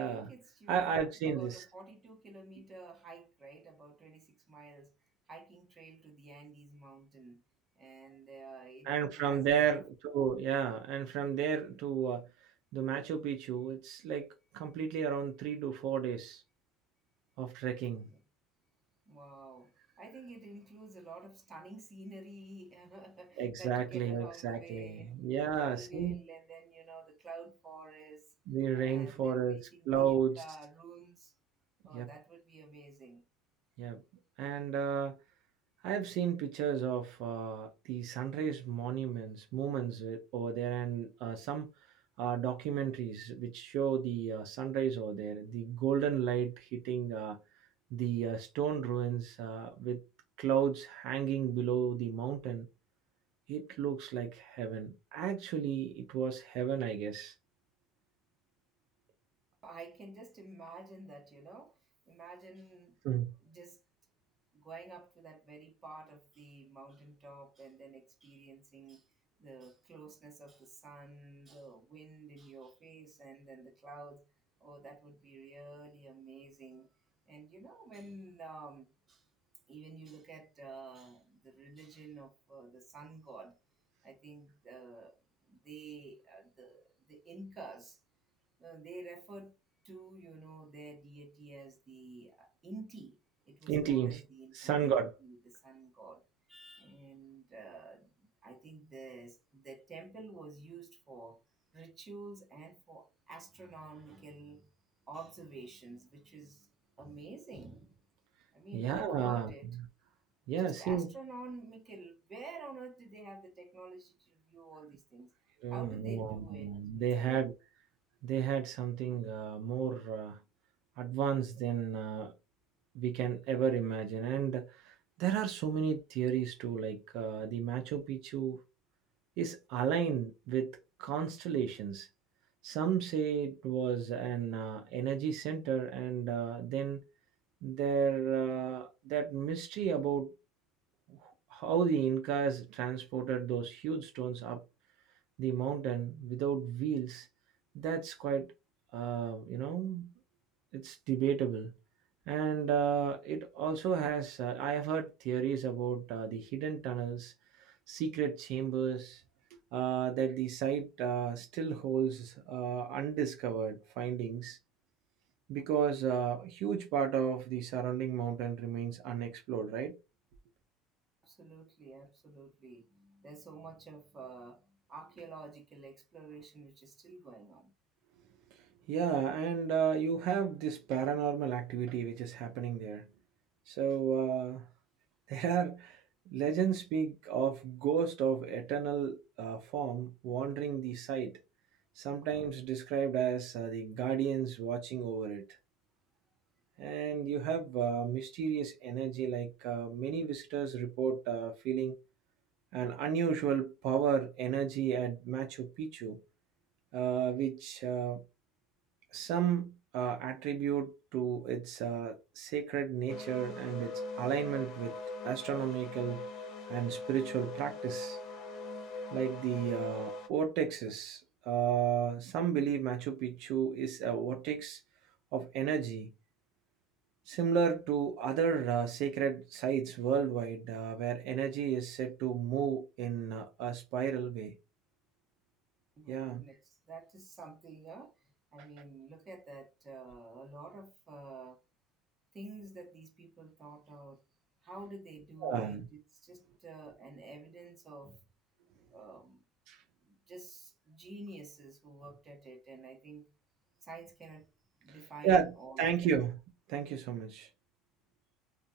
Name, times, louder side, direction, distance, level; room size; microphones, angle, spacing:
voice 1, 0.0-4.9 5.3-7.4 7.7-8.9 9.1-9.9 18.0-18.2 19.1-19.7 20.0-28.2 28.8-31.3 31.8-33.2 59.6-61.7 62.1-63.0 63.4-63.8 64.5-69.1 69.4-74.2 74.6-76.9 77.3-79.3 79.7-83.6 84.0-85.2 85.5-88.0 88.6-89.6 89.8-93.2 93.5-96.2 96.5-101.4 101.7-104.7 105.1-106.7 107.0-108.0 108.5-109.7 110.6-115.3 115.7-117.4 171.2-177.7 236.0-241.6 242.3-244.2 244.6-248.2 248.9-249.4 250.0-253.3 253.8-254.5 254.8-256.1, right 3 dB, 25° right, 1.0 m, -50 dB
voice 2, 0.7-1.6 8.9-9.8 10.1-12.2 12.7-14.3 14.5-16.4 17.4-18.1 23.4-26.2 28.5-29.6 29.9-30.4 31.9-32.1 33.8-34.0 34.4-35.1 35.8-41.7 42.2-47.4 47.9-50.0 50.4-52.7 53.5-57.3 63.0-63.3 93.7-94.2 94.5-95.1 108.7-109.5 110.5-111.1 115.6-117.5 118.2-120.4 121.0-122.3 122.9-128.6 129.4-130.7 131.0-132.1 132.6-137.0 137.6-140.3 141.1-144.6 145.4-147.3 147.7-148.5 148.9-150.1 150.7-151.7 152.3-157.3 157.9-159.2 159.7-164.6 165.5-169.9 178.5-178.6 178.9-183.1 183.7-184.6 185.3-191.3 192.0-195.6 196.8-201.9 202.7-206.2 206.9-208.2 209.1-215.0 215.2-216.2 216.7-218.2 219.1-224.8 225.3-226.1 227.3-234.5 236.1-236.4 245.4-245.9 249.7-249.8 254.9-255.0 255.2-256.4 256.7-257.5, right 8 dB, 70° right, 0.4 m, -33 dB
sound 1, 213.1-220.3, left 3 dB, 60° left, 0.5 m, -42 dB
2.5 x 2.3 x 2.6 m
supercardioid pair, 105°, 0 cm